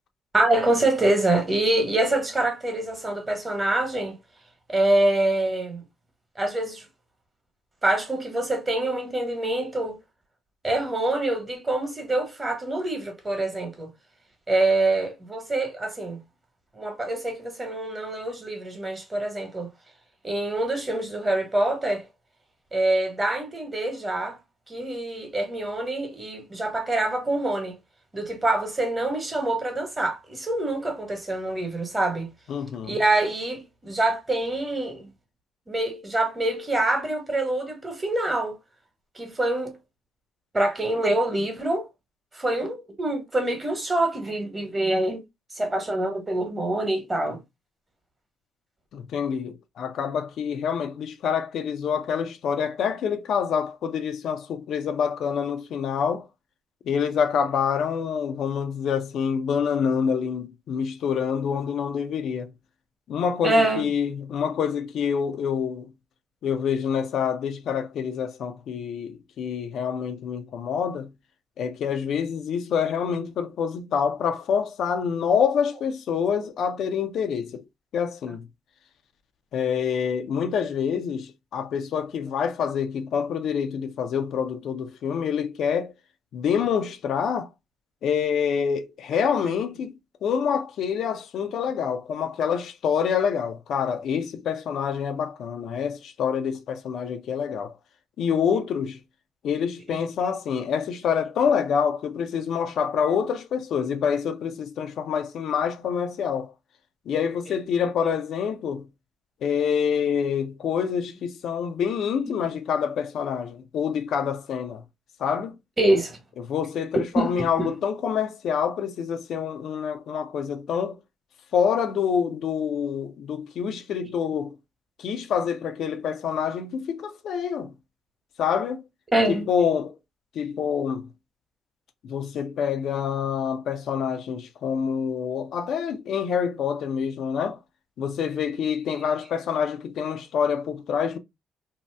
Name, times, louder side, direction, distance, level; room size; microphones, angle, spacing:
voice 1, 0.3-4.1 4.7-5.8 6.4-6.8 7.8-10.0 10.6-13.9 14.5-16.2 16.7-19.7 20.2-22.0 22.7-24.4 24.7-27.8 28.1-32.3 32.8-35.1 35.7-38.6 39.1-39.8 40.5-41.9 42.3-45.2 45.6-47.4 63.4-63.9 99.9-100.0 112.2-112.3 115.8-116.2 117.1-117.7 129.1-129.5, right 2 dB, 25° right, 1.1 m, -25 dB
voice 2, 32.5-33.0 48.9-56.3 56.9-62.5 63.1-65.9 66.4-71.1 71.6-77.6 77.9-78.5 79.5-85.9 86.3-87.5 88.0-89.9 90.2-97.8 98.2-99.0 99.4-106.5 107.1-108.9 109.4-114.8 115.2-115.5 116.4-121.0 121.5-124.6 125.0-127.7 128.4-128.8 129.3-130.0 130.3-131.1 132.0-137.6 138.0-141.2, left 7 dB, 70° left, 0.5 m, -26 dB
2.7 x 2.1 x 3.2 m
cardioid pair, 90°, 0 cm